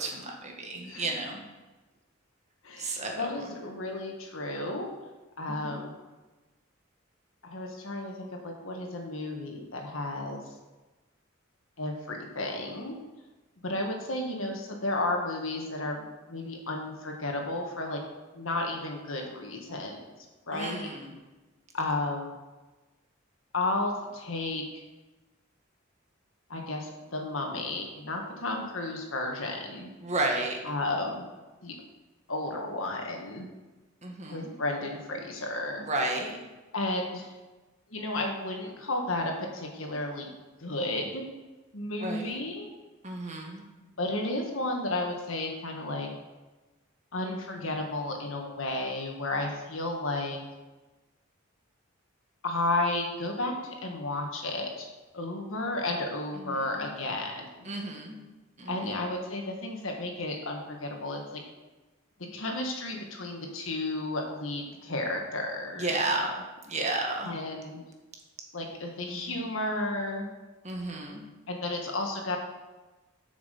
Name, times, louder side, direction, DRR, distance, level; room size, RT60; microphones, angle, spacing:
voice 1, 0.0-1.4 2.8-3.3 5.5-5.7 20.5-21.1 30.0-30.6 34.0-34.5 35.8-36.4 42.0-42.3 43.0-43.6 56.4-56.9 57.6-58.2 58.6-59.0 65.8-66.3 66.7-67.3 69.1-69.2 70.6-71.2, right 2 dB, 35° right, 1 dB, 1.7 m, -32 dB
voice 2, 2.6-4.9 5.4-5.9 7.4-10.4 11.8-13.0 13.6-18.0 18.3-20.0 20.5-20.9 21.7-22.3 23.5-24.8 26.5-29.9 30.6-31.2 31.6-31.7 32.3-33.5 34.3-35.8 36.7-37.3 37.9-40.3 40.6-41.2 41.7-42.7 43.3-43.4 43.8-46.1 47.1-50.4 52.4-53.5 53.8-54.9 55.1-57.7 58.7-61.4 62.3-65.9 67.2-67.8 68.5-70.3 71.5-72.4, left 2 dB, 80° left, 2 dB, 1.7 m, -33 dB
8.1 x 6.1 x 6.6 m, 1.2 s
head